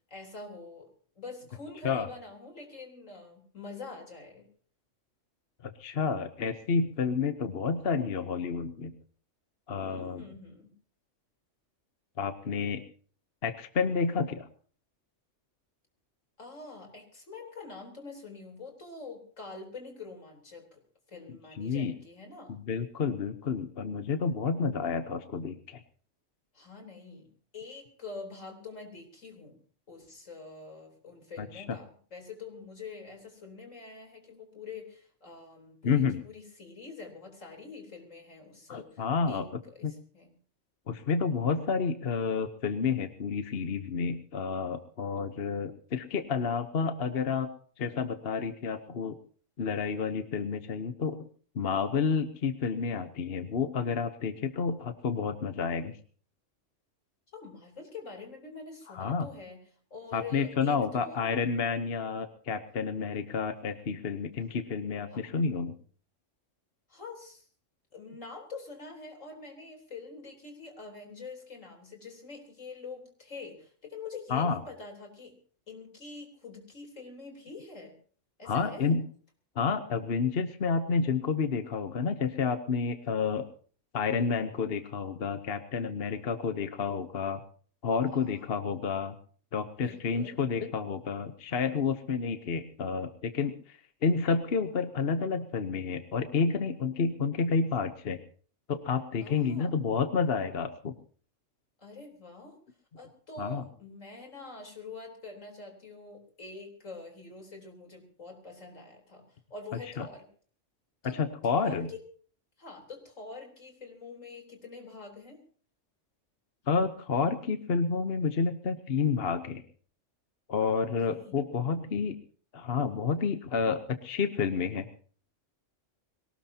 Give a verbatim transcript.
ऐसा हो, बस खून अच्छा। खराबा ना हो लेकिन अ, मजा आ जाए। अच्छा, ऐसी फिल्में तो बहुत सारी है हॉलीवुड में। अ, हम्म हम्म हम्म। आपने एक्सपेन देखा क्या? आ एक्समैन का नाम तो मैं सुनी हूँ, वो तो काल्पनिक रोमांचक फिल्म मानी जी, जाएगी, है ना? बिल्कुल बिल्कुल, और मुझे तो बहुत मजा आया था उसको देख के। हाँ नहीं, एक अ, भाग तो मैं देखी हूँ उस अ, उन फिल्मों अच्छा। का। वैसे तो मुझे ऐसा सुनने में आया है कि वो पूरे अम, पूरी की हम्म। पूरी सीरीज है, बहुत सारी ही फिल्में हैं उस हाँ, एक उसमें इसमें। उसमें तो बहुत सारी अ, फिल्में हैं पूरी सीरीज में। अ, और इसके अलावा अगर आप जैसा बता रही थी आपको लड़ाई वाली फिल्में चाहिए, तो मार्वल की फिल्में आती हैं, वो अगर आप देखें तो आपको बहुत मजा आएगा। हाँ, मार्वल के बारे में भी मैंने सुना हाँ, तो है। और आपने सुना एक होगा तो आयरन मैन या कैप्टन अमेरिका, ऐसी फिल्में, इनकी फिल्में आपने हाँ सुनी होगी। हाँ, स- नाम तो सुना है, और मैंने ये फिल्म देखी थी अवेंजर्स के नाम से जिसमें ये लोग थे, लेकिन मुझे ये नहीं हाँ पता था कि इनकी खुद की फिल्में भी है। ऐसा हाँ है? इन हाँ, एवेंजर्स में आपने जिनको भी देखा होगा ना, जैसे आपने आयरन मैन को देखा होगा, कैप्टन अमेरिका को देखा होगा, थॉर को देखा हाँ होगा, डॉक्टर स्ट्रेंज बिल्कुल। को देखा होगा। शायद वो उसमें नहीं थे, अ, लेकिन इन सब के ऊपर अलग अलग फिल्में हैं, और एक नहीं, उनके उनके कई पार्ट्स हैं। तो आप देखेंगी ना तो हाँ, बहुत मजा आएगा आपको। अरे वाह। अ, हाँ। तो मैं ना शुरुआत करना चाहती हूँ एक हीरो से जो मुझे बहुत पसंद आया था, और वो है अच्छा। थॉर। तो अच्छा, थॉर। थॉर की हाँ, तो थॉर की फिल्मों में कितने भाग हैं? अ, थॉर की फिल्मों में मुझे लगता है तीन भाग हैं। और वो तीन बहुत भाग। ही, हाँ, बहुत ही अ, अच्छी फिल्में हैं।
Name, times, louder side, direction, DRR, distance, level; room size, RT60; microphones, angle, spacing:
voice 1, 0.1-0.9 1.2-4.5 9.8-10.7 16.4-20.8 21.1-22.6 26.5-29.6 29.9-40.4 45.1-45.3 57.3-59.6 59.9-61.3 65.1-65.3 66.9-67.5 67.9-75.4 75.7-78.0 78.4-79.0 88.1-88.5 89.8-90.4 99.2-99.8 101.8-102.6 103.0-110.3 111.0-111.2 111.5-112.0 112.6-115.4 121.0-122.2, left 4 dB, 85° left, 2 dB, 4.3 m, -45 dB
voice 2, 5.6-8.9 9.7-10.2 12.2-12.8 13.4-14.5 21.6-21.9 22.7-25.8 31.4-31.6 35.8-36.2 38.7-39.5 39.8-39.9 40.9-47.5 47.8-49.1 49.6-51.3 51.5-55.9 58.9-59.3 60.1-65.8 74.3-74.6 78.4-79.0 79.6-83.5 83.9-87.4 87.8-89.1 89.5-98.2 98.7-100.9 103.4-103.6 110.0-110.1 111.0-111.9 116.7-119.6 120.5-122.1 122.5-124.9, left 5 dB, 55° left, 9 dB, 1.2 m, -30 dB
22.0 x 18.5 x 2.9 m, 0.43 s
omnidirectional pair, 1.3 m